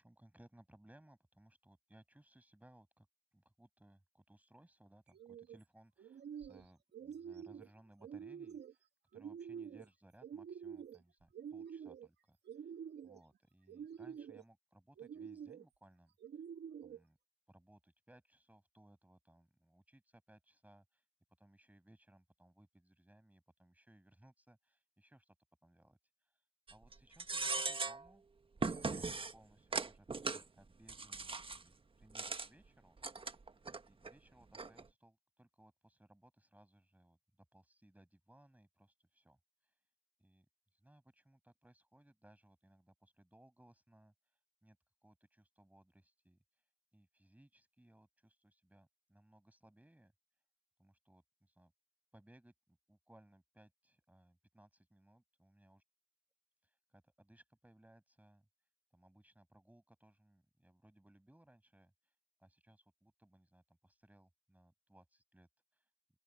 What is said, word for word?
чем конкретно проблема, потому что вот я чувствую себя вот как, м, как будто какое-то устройство, да, там какой-то телефон с, э, не знаю, разряженной батареей, который вообще не держит заряд, максимум, там, не знаю, полчаса только. Вот. И раньше я мог работать весь день буквально, там, поработать пять часов до этого, там, учиться пять часа, и потом еще и вечером потом выпить с друзьями, и потом еще и вернуться, еще что-то потом делать. А вот сейчас уже по-другому. Я полностью даже к обеду и примерно к вечеру. И к вечеру вот остается тол- только вот после работы сразу же вот доползти до дивана и просто все. И не знаю, почему так происходит. Даже вот иногда после долгого сна нет какого-то чувства бодрости. И физически я вот чувствую себя намного слабее, потому что вот, не знаю, побегать буквально пять-пятнадцать минут у меня уже какая-то одышка появляется, там обычная прогулка тоже. м, Я вроде бы любил раньше, а сейчас вот будто бы, не знаю, там постарел на двадцать лет.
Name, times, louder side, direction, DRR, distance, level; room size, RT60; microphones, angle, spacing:
voice 1, 0.0-3.1 3.3-16.4 16.8-17.2 17.5-21.1 21.4-25.3 25.6-28.3 28.6-33.4 33.8-39.9 40.2-40.5 40.7-44.8 45.0-50.4 50.8-51.7 52.1-55.8 56.6-65.9, right 1 dB, 5° right, 7.9 m, -65 dB
sound 1, 5.1-5.6 6.0-6.6 6.9-7.7 8.0-8.7 9.1-9.9 10.2-11.0 11.3-12.1 12.4-13.2 13.7-14.4 15.0-15.6 16.2-17.0, right 8 dB, 55° right, 2.3 m, -48 dB
sound 2, 26.7-26.9 27.2-28.0 28.6-29.3 29.7-30.4 30.9-31.6 32.1-32.5 33.0-33.8 34.0-34.1 34.5-34.8, right 4 dB, 25° right, 1.7 m, -39 dB
open air
supercardioid pair, 60°, 21 cm